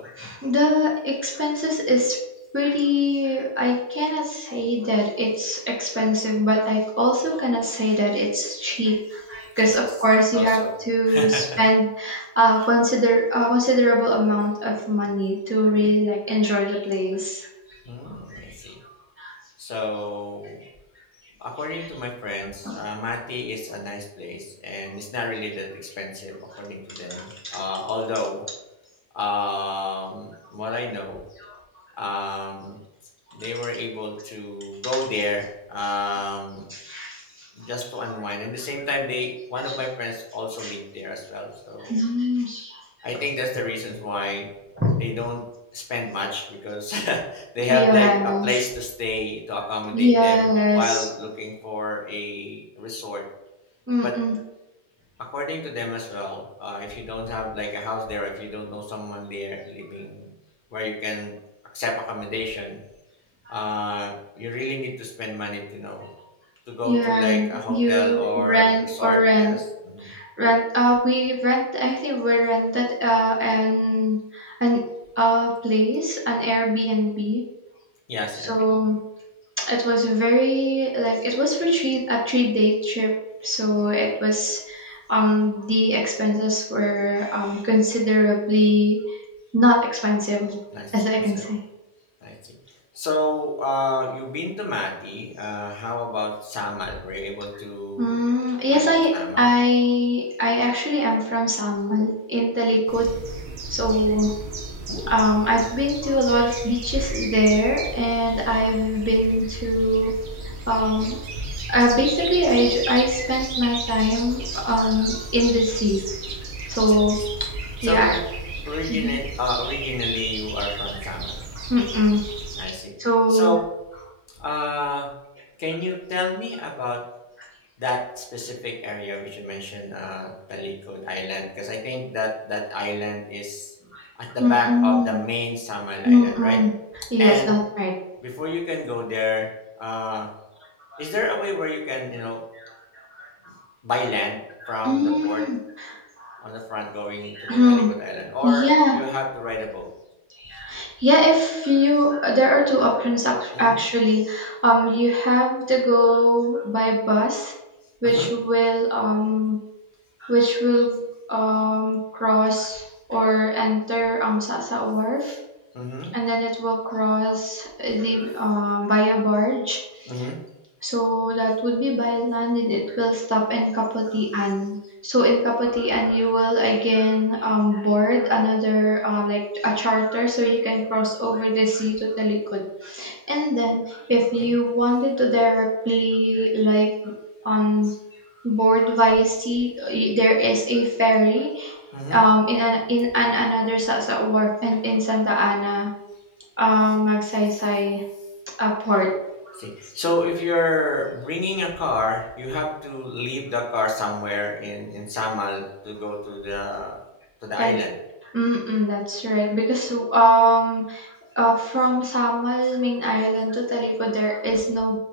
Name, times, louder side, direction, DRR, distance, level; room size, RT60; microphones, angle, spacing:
voice 1, 0.2-2.2 2.5-17.8 18.1-19.4 22.6-22.8 26.5-26.6 27.1-27.6 31.4-31.6 33.4-33.5 36.7-37.5 39.6-39.8 40.6-40.7 41.8-42.8 44.8-45.0 47.7-48.5 49.9-51.1 53.9-54.3 63.5-63.6 66.8-69.6 70.0-74.8 75.2-77.4 78.3-79.0 79.6-83.1 83.4-89.2 89.5-90.6 90.9-91.6 98.0-99.1 99.4-103.1 103.7-104.3 105.1-110.1 110.4-111.2 111.7-116.0 116.7-117.5 117.8-118.2 118.9-119.2 121.5-122.2 123.0-123.5 130.0-130.1 133.9-134.1 134.4-135.2 136.0-136.7 137.1-137.9 140.9-141.0 142.6-142.7 142.9-143.6 144.8-146.4 147.2-147.9 148.4-149.0 150.3-157.5 158.0-159.6 160.2-161.0 161.3-165.4 166.1-170.3 170.8-174.8 175.0-187.1 187.4-187.9 188.4-191.8 192.1-195.9 196.6-198.0 198.6-199.1 199.5-199.6 207.6-207.8 208.3-215.0, equal, 20° right, -3 dB, 0.3 m, -21 dB
voice 2, 9.6-10.0 10.3-10.7 11.0-11.6 12.5-12.6 17.9-18.7 19.6-20.6 21.4-28.4 29.1-31.2 32.0-32.8 33.3-36.7 37.5-41.9 43.0-44.5 45.0-45.4 45.7-53.2 54.0-54.1 55.3-60.3 60.7-61.3 61.7-62.8 63.5-66.1 66.7-70.1 78.1-78.7 90.7-91.5 92.2-92.5 92.9-98.2 98.7-99.6 104.9-105.1 116.8-117.3 117.8-118.2 118.7-121.3 122.6-123.6 124.3-125.1 125.6-127.0 127.8-133.8 134.2-136.6 137.2-137.5 138.2-139.5 139.8-140.3 141.0-142.4 143.8-144.4 144.7-145.4 146.4-148.7 148.9-149.9 153.5-153.8 158.0-158.3 165.7-166.1 170.0-170.4 184.1-184.5 187.9-188.0 189.8-189.9 191.9-192.2 197.4-197.5 199.6-206.9 207.4-207.9, left 2 dB, 55° left, 1 dB, 0.8 m, -29 dB
sound 1, 102.9-122.6, right 3 dB, 70° right, 0.8 m, -33 dB
4.5 x 2.1 x 2.9 m, 0.95 s
omnidirectional pair, 1.2 m